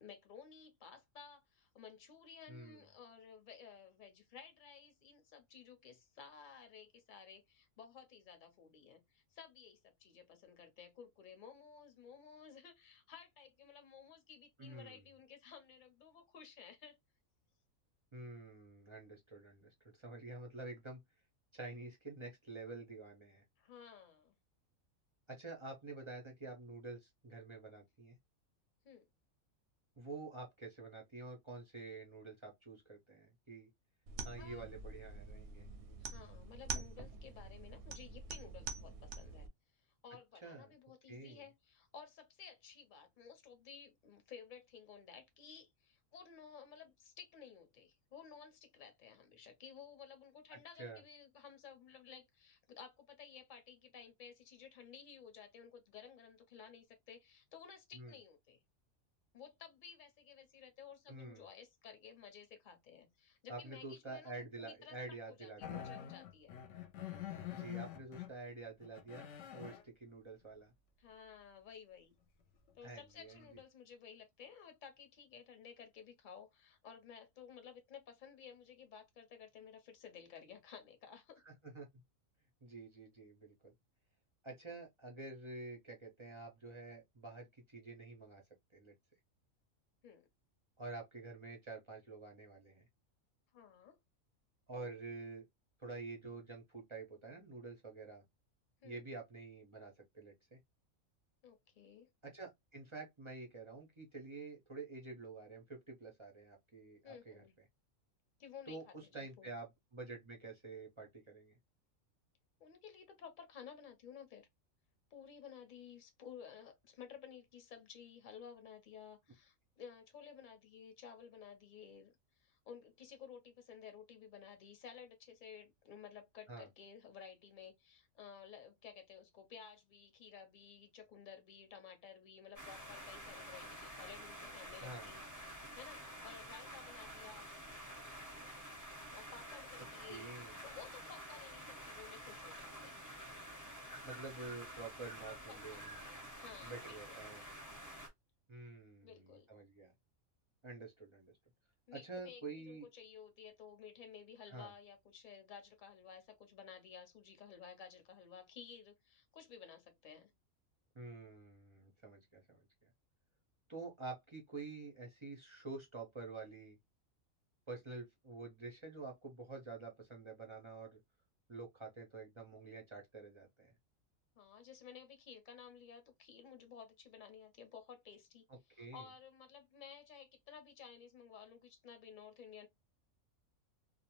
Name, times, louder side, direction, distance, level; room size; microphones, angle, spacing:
voice 1, 0.0-17.0 23.6-24.3 28.8-29.0 34.4-34.6 36.0-39.5 40.0-58.6 59.3-65.0 65.3-66.6 71.0-72.1 72.8-81.4 90.0-90.3 93.5-94.0 98.8-99.1 101.4-102.1 107.0-107.5 108.4-108.8 109.2-109.5 112.6-114.5 115.1-122.1 122.4-137.5 139.1-140.3 140.6-143.0 145.3-146.0 146.3-147.3 149.0-149.5 151.9-160.3 174.4-182.7, left 7 dB, 45° left, 0.8 m, -55 dB
voice 2, 2.5-2.9 14.6-15.0 18.1-21.0 21.5-23.4 25.3-28.2 30.0-33.7 34.2-35.7 40.4-40.7 41.1-41.4 50.7-51.0 57.9-58.1 61.1-61.5 63.5-65.9 67.5-69.3 69.5-70.7 72.8-73.5 81.5-81.9 82.6-83.7 84.4-88.4 88.7-88.9 90.8-92.9 94.7-95.4 95.8-98.2 98.8-100.6 102.2-107.4 108.7-111.6 126.5-126.7 134.8-135.1 140.1-140.6 144.0-146.1 146.6-147.4 148.5-149.9 150.6-151.3 151.9-152.9 154.5-154.7 160.9-162.6 163.7-166.8 167.7-171.0 171.5-173.7 178.8-179.1, right 3 dB, 45° right, 0.4 m, -49 dB
sound 1, 34.1-39.5, right 4 dB, 65° right, 0.7 m, -46 dB
sound 2, 65.6-68.3 68.8-69.8 72.7-72.8 73.3-73.6, left 11 dB, 65° left, 0.9 m, -46 dB
sound 3, 132.6-148.1, equal, 15° left, 0.8 m, -50 dB
2.5 x 2.1 x 2.9 m
omnidirectional pair, 1.4 m